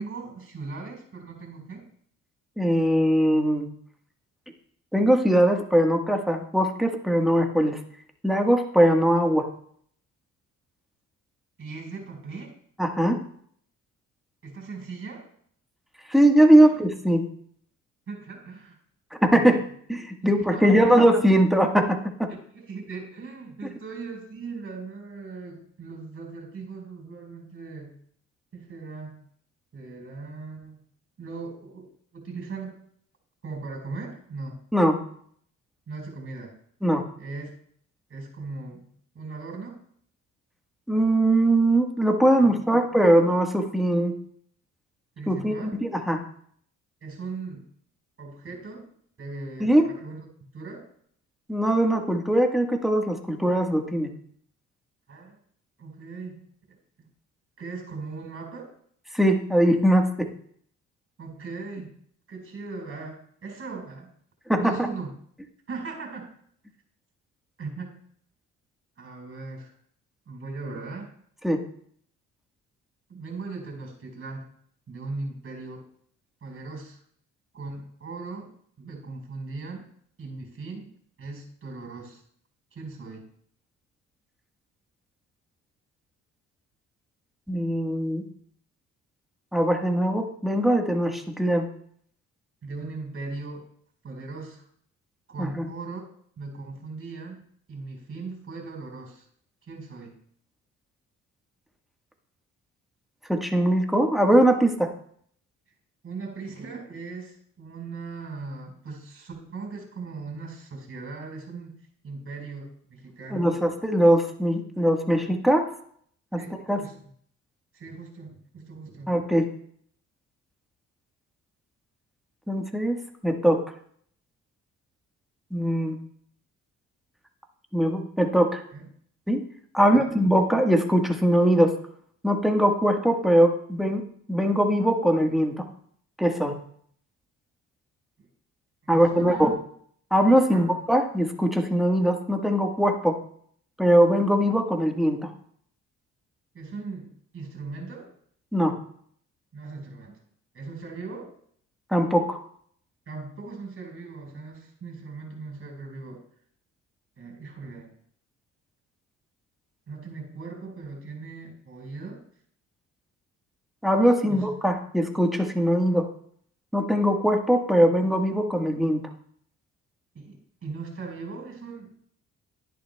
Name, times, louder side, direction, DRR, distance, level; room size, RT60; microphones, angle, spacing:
voice 1, 0.0-1.8 11.6-12.5 14.4-15.3 16.6-16.7 18.1-18.8 19.3-19.5 20.2-21.1 22.3-28.0 28.5-29.2 29.7-30.8 31.2-31.9 32.1-32.8 33.4-34.6 35.9-36.6 37.2-37.5 38.1-38.9 39.1-39.8 42.4-43.1 45.2-45.8 47.0-47.7 48.2-48.9 49.2-50.3 50.5-50.9 55.1-55.4 55.8-56.5 57.0-57.1 57.6-58.7 61.2-62.0 62.3-64.1 64.6-65.1 65.7-66.3 67.6-68.0 69.0-69.7 70.3-71.1 73.1-74.5 74.9-75.8 76.4-77.0 77.5-78.5 78.8-79.9 80.2-80.9 81.2-82.2 82.7-83.3 92.6-93.7 94.0-94.6 95.3-96.0 96.4-97.4 97.7-99.2 99.6-100.2 106.0-113.6 116.3-117.0 117.7-119.1 128.7-128.8 129.8-130.4 138.8-139.5 140.5-140.7 146.5-148.1 149.5-150.2 150.5-151.3 153.1-156.3 157.2-157.9 159.9-162.2 164.2-164.5 170.1-171.9, right 4 dB, 45° right, 2 dB, 4.7 m, -38 dB
voice 2, 2.6-3.7 4.9-7.8 8.2-9.5 12.8-13.2 16.1-17.2 19.2-19.6 19.9-22.3 34.7-35.0 36.8-37.0 40.9-44.1 45.3-46.2 49.6-49.9 51.5-54.1 59.1-60.3 64.5-64.9 71.4-71.6 87.5-88.2 89.5-91.7 95.4-95.7 103.3-104.9 113.3-115.7 116.3-116.4 116.7-116.8 119.1-119.5 122.5-123.0 123.2-123.6 125.5-126.0 127.7-128.6 129.3-129.4 129.7-131.7 132.2-135.7 136.2-136.5 138.9-139.5 140.1-143.2 143.8-145.3 148.5-148.8 151.9-152.4 163.8-166.1 166.7-169.0, right 1 dB, ahead, 2 dB, 1.4 m, -21 dB
12.0 x 10.5 x 2.3 m, 0.62 s
cardioid pair, 90°, 30 cm